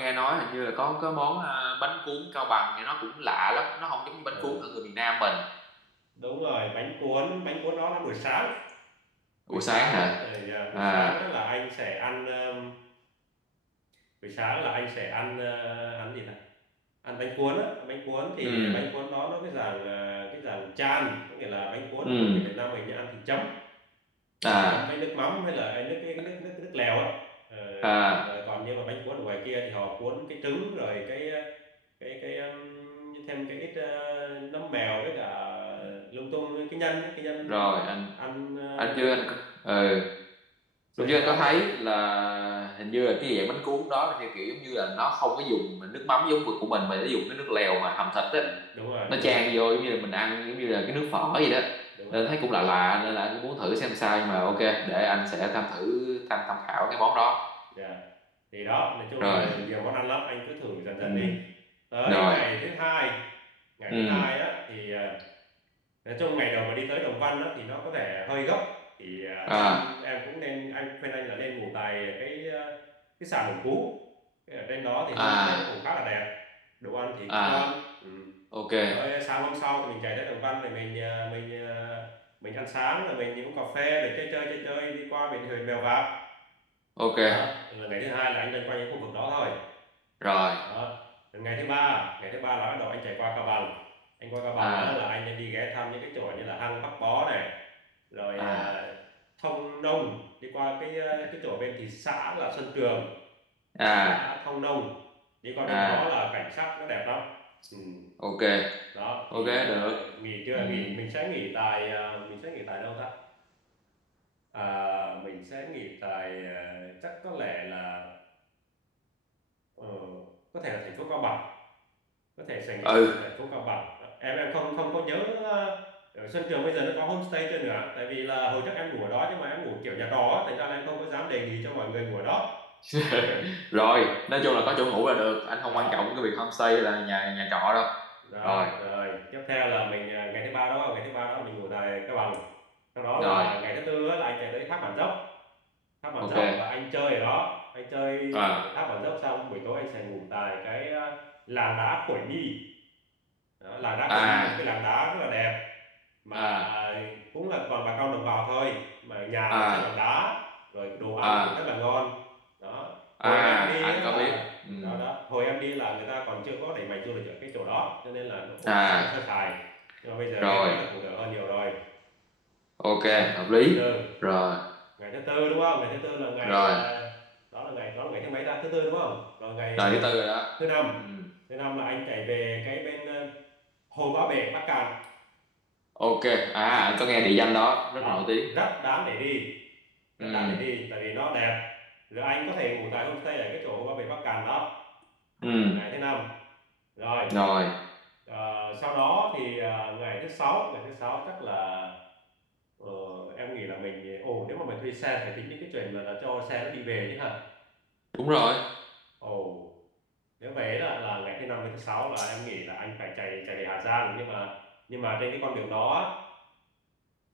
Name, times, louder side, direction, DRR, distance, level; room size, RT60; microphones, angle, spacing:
voice 1, 0.0-5.4 9.5-10.1 10.7-11.2 18.4-18.8 22.0-22.5 24.4-24.8 27.8-28.3 37.5-38.1 38.8-40.1 41.0-48.5 49.1-51.7 52.1-57.4 59.2-59.6 61.0-61.4 62.1-62.4 63.9-64.3 69.5-69.8 75.2-75.7 77.3-77.6 78.5-79.0 87.0-87.4 90.2-90.6 94.6-94.9 98.4-98.8 103.8-104.2 105.7-106.1 108.2-108.7 109.3-110.0 110.5-111.0 122.8-123.2 132.9-137.9 138.4-138.7 143.2-143.5 146.2-146.6 148.3-148.6 154.1-154.5 156.3-156.7 159.5-159.8 161.2-161.5 163.2-164.3 164.7-165.0 168.7-169.1 170.4-170.8 172.8-173.8 174.2-174.6 176.4-176.9 179.8-180.5 181.1-181.2 186.0-188.5 190.2-190.6 195.4-195.8 197.3-197.8 208.2-208.6, equal, ahead, -1 dB, 0.4 m, -26 dB
voice 2, 4.3-4.6 6.2-8.6 9.5-12.8 14.2-16.4 17.0-23.5 24.4-27.2 27.5-31.5 32.0-37.9 38.2-39.2 41.0-41.6 48.4-49.5 52.0-52.4 54.6-54.8 57.8-58.0 58.5-61.4 61.9-63.2 63.8-65.2 66.1-68.7 69.0-72.8 73.2-73.9 74.5-76.3 76.8-77.8 78.0-78.3 78.9-82.1 82.4-86.1 87.2-89.6 90.7-90.9 91.3-93.7 94.2-97.5 98.1-99.0 99.4-103.1 103.8-104.9 105.4-107.3 107.7-108.1 108.9-113.1 114.5-118.1 119.8-120.3 120.5-121.4 122.4-125.8 126.1-132.5 133.2-133.5 134.0-134.7 135.7-136.0 138.3-142.4 143.0-145.2 146.0-151.2 151.5-152.6 153.6-155.6 156.3-160.4 160.7-162.2 162.6-162.9 163.2-169.6 170.0-171.8 173.0-174.0 175.0-177.1 177.5-180.2 180.6-181.0 181.5-183.3 183.9-185.0 186.7-186.9 188.0-189.5 190.2-191.6 192.1-194.7 195.6-196.3 197.0-197.3 198.3-201.9 202.8-207.4 209.2-209.7 210.4-214.5 214.9-216.1, right 2 dB, 80° right, 1 dB, 0.7 m, -31 dB
5.0 x 3.0 x 2.3 m, 0.75 s
head